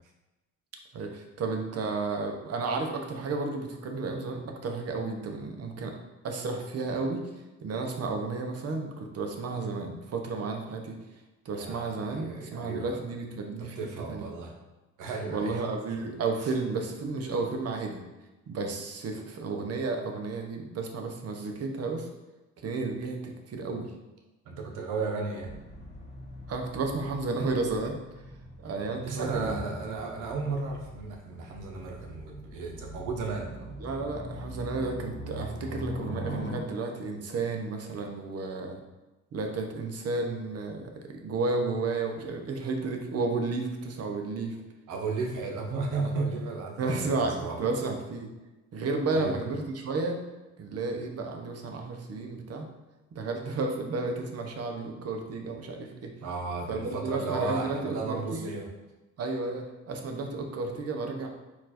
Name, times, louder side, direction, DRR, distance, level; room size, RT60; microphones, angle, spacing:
voice 1, 0.9-5.9 6.2-7.3 7.6-11.0 11.4-14.3 15.3-18.0 18.5-22.1 22.6-23.9 26.5-28.0 28.6-29.8 33.8-38.8 39.3-44.6 46.8-48.3 48.7-50.2 50.6-52.7 53.1-56.1 56.7-58.5 59.2-61.3, right 3 dB, 55° right, 3 dB, 0.8 m, -32 dB
voice 2, 11.5-13.0 13.6-14.5 15.0-15.6 16.4-16.5 24.5-25.5 29.0-33.8 44.9-47.6 49.1-49.5 56.2-58.7, right 4 dB, 90° right, 1 dB, 0.8 m, -34 dB
sound 1, 25.4-36.6, equal, 25° left, 0.9 m, -41 dB
4.4 x 2.5 x 4.2 m, 1.1 s
cardioid pair, 90°, 30 cm